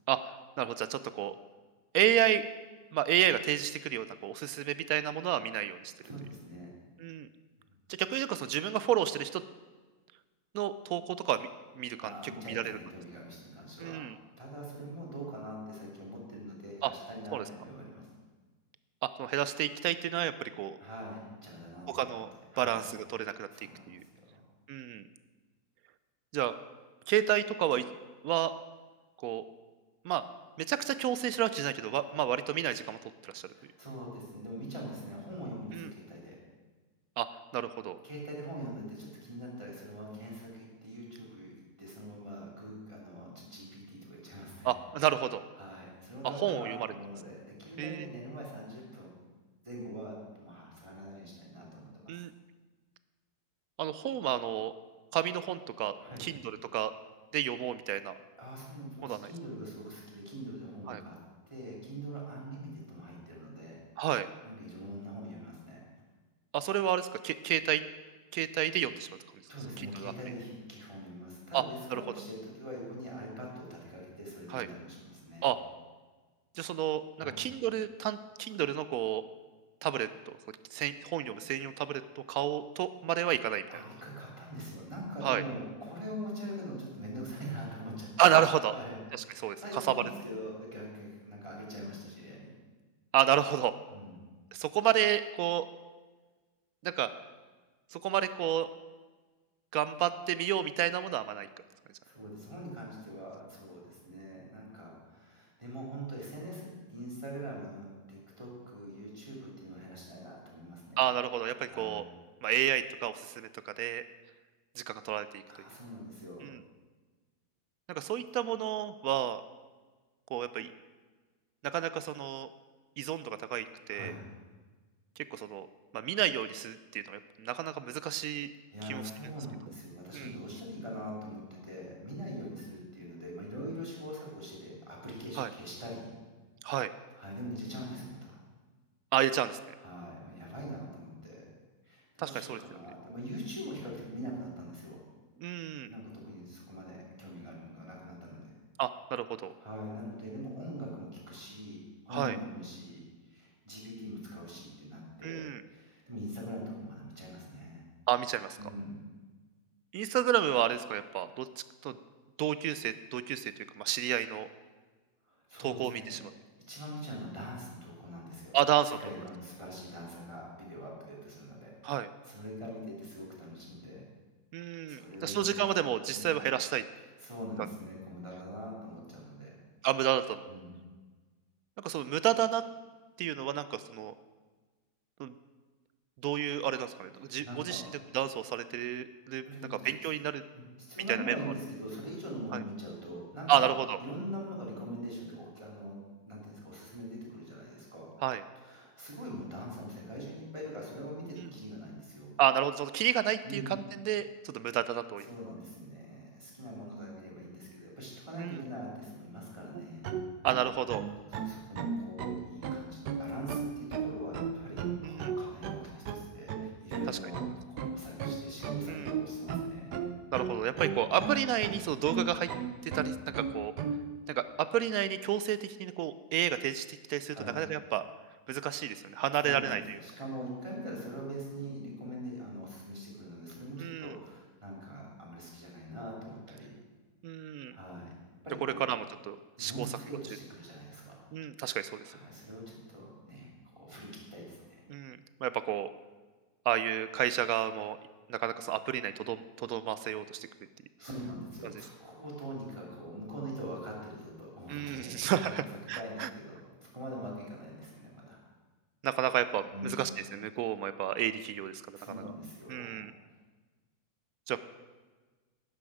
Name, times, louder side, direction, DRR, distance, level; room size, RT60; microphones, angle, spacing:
voice 1, 0.6-1.3 1.9-2.4 2.9-5.9 7.0-7.3 7.9-9.4 10.5-11.5 11.8-12.8 13.8-14.2 16.8-16.9 17.3-17.4 19.0-20.8 21.9-22.3 22.6-23.5 23.9-24.0 24.7-25.0 26.3-26.5 27.1-27.9 28.2-28.5 29.2-29.4 30.0-30.2 30.6-33.0 33.2-33.5 35.7-35.9 37.2-37.3 37.5-38.0 44.6-45.4 46.4-46.8 47.8-48.0 52.1-52.3 53.8-54.7 55.1-56.9 57.3-58.1 59.0-59.3 60.9-61.0 64.0-64.3 66.5-67.8 68.3-69.1 70.0-70.1 71.5-71.6 71.9-72.0 74.5-74.7 75.4-75.6 76.6-79.2 79.8-80.4 80.7-83.6 85.2-85.4 88.2-88.7 89.1-89.6 93.1-93.7 94.5-95.7 96.8-97.1 97.9-98.7 99.7-101.5 111.0-112.0 112.4-113.5 113.8-114.0 114.8-115.4 116.4-116.6 117.9-119.4 120.3-120.7 121.7-122.5 123.0-124.1 125.3-125.7 125.9-128.5 128.9-129.0 130.1-130.3 135.4-135.5 136.6-136.9 139.1-139.6 142.2-142.6 145.4-145.9 148.8-149.5 152.1-152.4 155.2-155.6 158.1-158.5 159.9-161.5 161.8-162.0 162.4-164.5 165.6-166.2 168.5-169.0 171.8-172.1 174.5-176.8 179.8-180.4 181.8-182.6 183.2-184.1 185.2-185.3 186.2-187.8 188.1-189.4 189.7-190.4 191.1-191.3 192.5-192.6 193.5-194.0 198.2-198.4 201.4-201.5 202.4-205.3 208.4-208.6 210.4-211.0 215.0-215.3 217.1-217.2 218.9-219.1 220.3-222.5 222.8-223.7 224.3-228.0 228.5-230.0 233.8-234.1 237.2-237.8 238.6-239.9 241.3-242.1 244.9-245.9 246.7-248.0 248.3-250.5 251.6-251.7 254.7-255.6 255.9-256.3 259.0-262.0 262.7-263.1 264.5-264.6, right 12 dB, 70° right, 14 dB, 1.0 m, -31 dB
voice 2, 6.0-6.7 7.7-7.8 12.0-14.0 14.4-18.1 20.8-22.2 22.5-22.8 23.5-24.4 33.5-36.4 38.0-44.7 45.6-49.1 49.6-52.2 56.0-56.3 58.4-61.2 61.5-63.8 64.4-65.9 69.4-75.5 77.2-77.4 83.7-88.1 88.7-92.5 93.9-94.2 102.0-111.0 111.7-112.0 115.5-116.5 123.9-124.2 128.7-136.1 137.2-138.4 139.8-141.5 141.8-145.0 145.9-148.5 149.6-157.8 158.6-159.0 165.3-168.6 168.8-171.8 172.2-174.1 174.9-175.6 176.1-176.3 177.2-179.6 180.5-180.7 187.2-187.8 189.4-189.8 190.5-193.6 194.0-196.0 196.3-198.1 198.5-202.3 203.4-203.8 205.2-210.1 211.3-219.9 227.3-227.5 229.1-236.7 237.7-238.1 238.4-238.8 239.6-241.2 242.0-244.9 251.0-255.6 255.9-258.4 259.7-260.0 261.9-263.3, equal, 20° right, -4 dB, 3.0 m, -43 dB
sound 1, 209.7-224.0, right 6 dB, 90° right, 1.4 m, -35 dB
12.5 x 10.0 x 4.9 m, 1.3 s
omnidirectional pair, 1.7 m